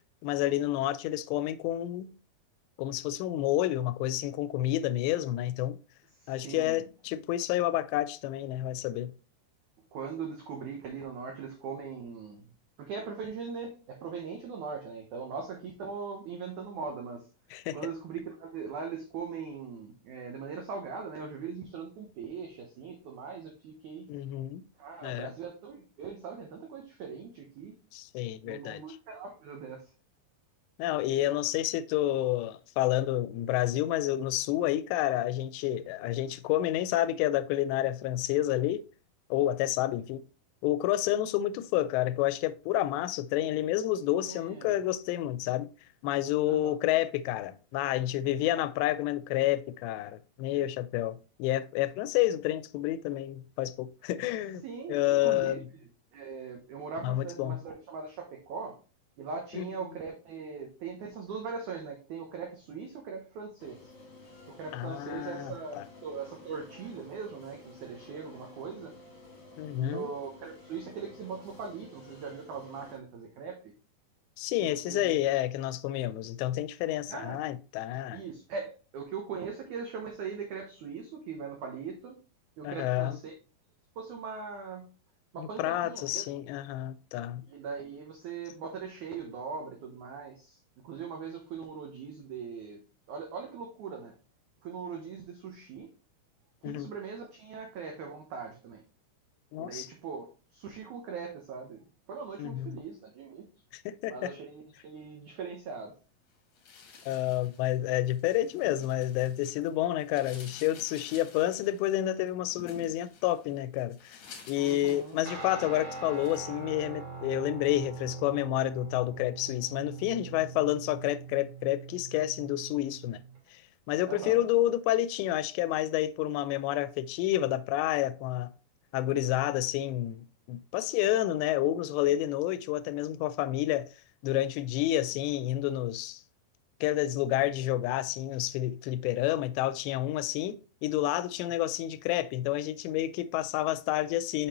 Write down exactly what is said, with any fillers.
mas ali no norte eles comem com, como se fosse um molho, uma coisa assim, com comida mesmo, né? Então, acho Sim. que é tipo isso aí o abacate também, né? Vai saber. Quando eu descobri que ali no norte eles comem... Porque é proveniente, é proveniente do norte, né? Então, nós aqui estamos inventando moda, mas quando eu descobri que lá eles comem é, de maneira salgada, né? Eu já vi eles misturando com peixe, assim, e tudo mais, eu fiquei... Uhum. Cara, é. O Brasil é tão grande, sabe? Tem tanta coisa diferente aqui. Sim, verdade. Eu não vou esperar uma coisa dessa. Não, e eu não sei se tu falando no Brasil, mas no sul aí, cara, a gente, a gente come e nem sabe que é da culinária francesa ali, ou até sabe, enfim. O croissant eu não sou muito fã, cara, que eu acho que é pura massa, o trem ali, mesmo os doces eu nunca gostei muito, sabe? Mas o crepe, cara, ah, a gente vivia na praia comendo crepe, cara, meu chapéu. E é, é francês, o trem descobri também faz pouco. Sim, uh, é, eu morava ah, numa cidade chamada Chapecó, e lá tinha o crepe, tem, tem essas duas variações, né? Tem o crepe suíço e o crepe francês. O crepe ah, francês é essa, tá. essa tortilha mesmo, né? Que você recheia alguma coisa. Uhum. O crepe suíço é aquele que você bota no palito. Você já viu aquelas máquinas de fazer crepe? Sim, esses aí é que nós comíamos. Então tem diferença. Ah, ah tá. Isso. É, o que eu conheço é que eles chamam isso aí de crepe suíço, que vai no palito. E o crepe uhum. francês, se fosse uma... uma um prato, assim. Aham, uhum, tá. E daí você bota recheio, dobra e tudo mais. Inclusive uma vez eu fui num rodízio de... Olha, olha que loucura, né? Fui num rodízio de sushi. E uhum. de sobremesa tinha crepe à vontade também. Nossa. Daí, tipo, sushi com crepe, sabe? Foi uma noite uhum. muito feliz, admito. Mas achei, achei diferenciado. Uh, mas é diferente mesmo, mas deve ter sido bom, né, cara? Encheu de sushi a pança e depois ainda teve uma sobremesinha top, né, cara? E, mas de fato, agora que tu falou, assim, me, eu lembrei, refrescou a memória do tal do crepe suíço. Mas no fim a gente vai falando só crepe, crepe, crepe, que esquecem do suíço, né? Mas eu prefiro o do, do palitinho, acho que é mais daí por uma memória afetiva da praia, com a, a gurizada, assim, passeando, né? Ou nos rolês de noite, ou até mesmo com a família durante o dia, assim, indo nos... aqueles lugares de jogar, assim, nos fliperama e tal, tinha um assim, e do lado tinha um negocinho de crepe, então a gente meio que passava as tardes assim, né?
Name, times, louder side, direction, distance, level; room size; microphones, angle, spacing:
voice 1, 0.2-2.2 2.8-5.8 6.3-9.1 17.5-17.8 24.1-24.6 25.0-25.3 27.9-28.8 30.8-38.9 39.3-40.2 40.6-45.7 46.0-54.6 54.9-55.6 57.0-57.6 59.5-59.7 64.7-65.9 69.6-70.1 74.4-78.2 82.6-83.2 85.4-87.4 96.6-96.9 99.5-99.9 102.4-102.8 103.7-104.3 107.1-114.2 114.5-123.2 123.5-123.6 123.9-128.5 128.9-133.9 134.2-136.2 136.8-144.5, left 14 dB, 90° left, 2.7 m, -29 dB
voice 2, 6.2-6.9 9.9-12.5 12.8-17.3 17.7-24.1 24.8-27.8 28.4-29.9 44.2-44.8 46.5-46.8 54.6-55.6 56.1-58.8 59.2-63.9 64.5-65.7 66.0-68.9 69.8-73.7 74.6-75.1 77.1-77.4 78.1-82.2 82.6-83.4 84.0-84.9 85.3-86.2 87.4-90.6 90.8-92.8 93.1-94.1 94.6-95.9 96.6-98.8 99.6-103.4 104.1-105.9 114.6-115.3 124.1-124.4, right 5 dB, 80° right, 1.7 m, -40 dB
sound 1, 63.6-73.0, left 2 dB, 35° left, 1.7 m, -52 dB
sound 2, 106.5-109.7 110.0-115.7 116.1-116.5, left 5 dB, 65° left, 1.9 m, -52 dB
Guitar, 115.3-123.4, right 5 dB, 45° right, 3.0 m, -42 dB
6.7 x 5.6 x 2.9 m
omnidirectional pair, 4.9 m